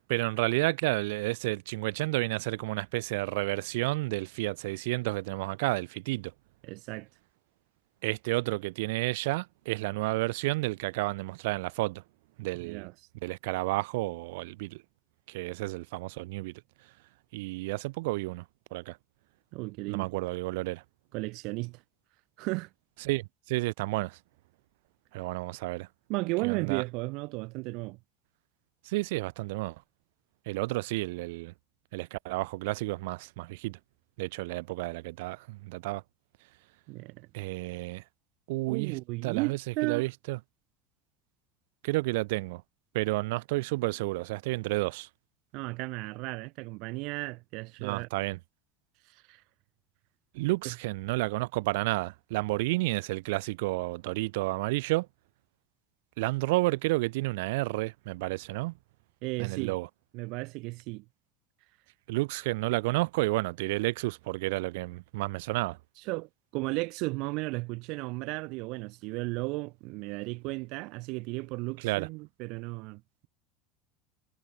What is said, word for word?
Pero en realidad, claro, el- ese el cinquecento viene a ser como una especie de reversión del Fiat seiscientos que tenemos acá, del Fitito. Exacto. Este otro que tiene ella es la nueva versión del que acaban de mostrar en la foto, Mirá del, vos. del escarabajo o el Beetle, que ese es el famoso New Beetle. Y hace poco vi uno por acá, Uy, qué no me lindo. acuerdo qué color era. Coleccionista. Sí, sí, sí, están buenos. Pero bueno, vamos a ver Bueno, que igual qué no es onda. viejo, es un auto bastante nuevo. Sí, sí, es bastante nuevo. El otro sí, el, el, el escarabajo clásico es más, más viejito. De hecho, la época de la que ta- databa. Bien. Eh, uy, Uy, esta, ¿y las veces que la he esta? visto, creo que la tengo. Pero no estoy súper seguro. O sea, estoy entre dos. No, acá me agarraron. Esta compañía te No, ayuda. está bien. Es- Luxgen no la conozco para nada. Lamborghini es el clásico torito amarillo. Land Rover creo que tiene una R, me parece, ¿no? eh, En el sí, logo. me parece que sí. Luxgen no la conozco y bueno, tiré Lexus porque era lo que más me sonaba. Yo, como Lexus más o menos lo escuché nombrar, digo, bueno, si veo el logo me daré cuenta, así que tiré por Claro. Luxen, pero no.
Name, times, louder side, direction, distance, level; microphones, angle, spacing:
voice 1, 0.1-6.3 8.0-12.0 12.4-12.9 13.2-14.8 15.3-16.6 17.3-18.4 18.7-19.0 19.9-20.8 23.0-24.2 25.1-25.9 26.4-26.8 28.8-29.8 30.5-31.5 31.9-33.8 34.2-36.0 37.3-38.0 38.5-40.4 41.8-42.6 42.9-45.1 47.8-48.4 50.3-55.1 56.2-58.7 59.4-59.9 62.1-65.8 71.8-72.1, right 22 dB, 80° right, 3.8 m, -31 dB
voice 2, 6.6-7.1 12.6-12.9 19.5-20.1 21.1-21.8 22.4-22.7 26.1-28.0 36.9-37.3 38.7-40.1 45.5-48.1 49.0-49.4 50.6-50.7 59.2-59.8 60.1-61.0 66.0-73.3, right 26 dB, 55° right, 3.0 m, -34 dB
cardioid pair, 165°, 0 cm